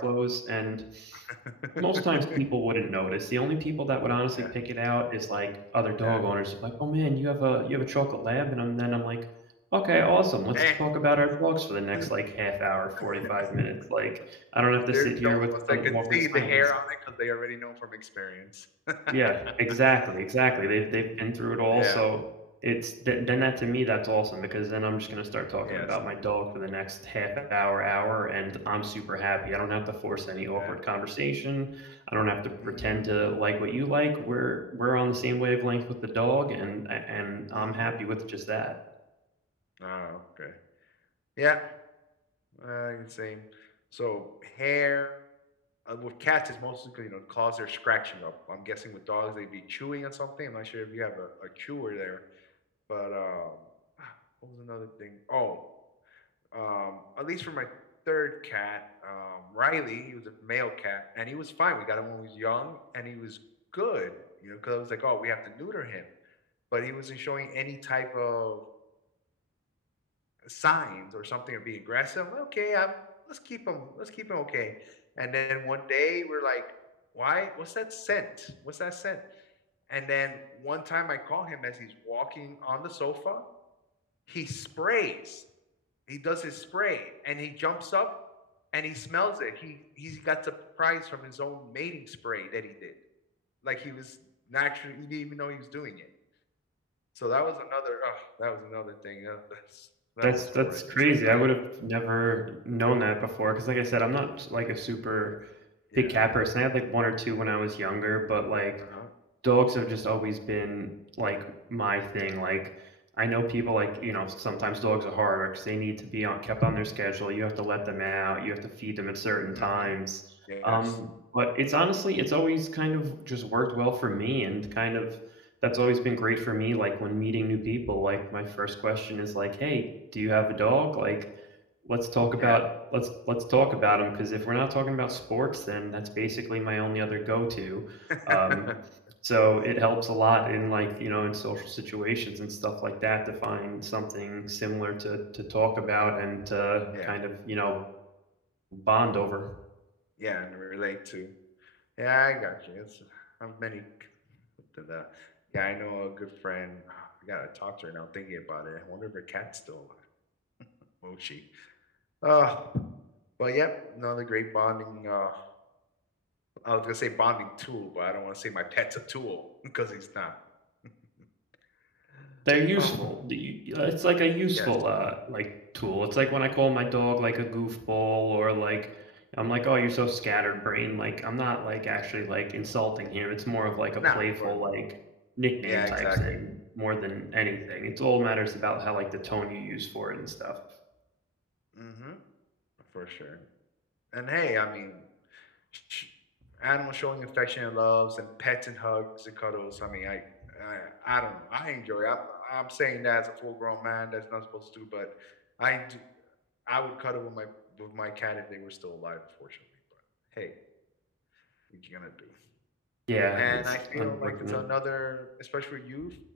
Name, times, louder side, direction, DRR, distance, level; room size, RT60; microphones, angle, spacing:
voice 1, 0.0-1.2 1.8-9.2 9.7-16.0 16.3-16.5 19.1-22.2 22.6-32.4 32.6-38.7 100.2-105.3 105.9-108.7 109.4-110.9 111.2-111.4 111.7-112.6 113.2-120.2 120.6-121.1 121.3-125.1 125.6-129.9 130.1-131.2 131.9-132.6 132.9-133.0 133.3-138.6 139.2-147.9 148.7-149.5 172.5-175.4 175.7-178.8 179.4-184.8 185.4-190.5 213.1-214.6, right 2 dB, 50° right, 5 dB, 1.1 m, -28 dB
voice 2, 13.0-13.6 14.8-18.7 20.5-20.7 21.7-22.0 25.6-25.9 30.5-30.8 32.6-33.1 37.5-37.9 39.8-40.6 41.4-41.7 42.6-43.4 43.9-45.2 45.9-52.2 52.9-53.6 54.0-54.1 54.4-55.6 56.5-57.7 58.1-63.4 63.7-64.1 64.4-66.0 66.7-68.6 70.4-73.0 73.3-76.6 77.1-79.2 79.9-83.4 84.3-85.4 86.1-88.1 88.7-92.9 93.6-94.2 94.5-96.1 97.2-99.9 100.2-100.8 101.3-101.5 105.9-106.1 108.9-109.1 112.2-112.4 119.5-120.0 120.5-120.8 132.4-132.6 138.1-138.4 138.7-138.8 146.9-147.1 150.2-151.3 152.0-153.8 154.8-155.3 155.5-159.9 161.0-161.7 162.2-162.8 163.4-165.5 166.6-169.4 169.7-170.4 172.1-172.4 172.7-173.0 174.6-174.7 182.1-182.2 184.0-184.8 185.6-186.4 191.8-192.2 192.9-193.4 194.1-195.0 195.3-195.5 195.9-196.1 196.6-200.2 200.5-205.3 205.6-206.0 206.7-207.5 207.8-209.6 210.4-210.5 211.8-212.3 213.3-216.2, left 4 dB, 50° left, 11 dB, 0.7 m, -31 dB
15.5 x 9.3 x 3.2 m, 0.95 s
head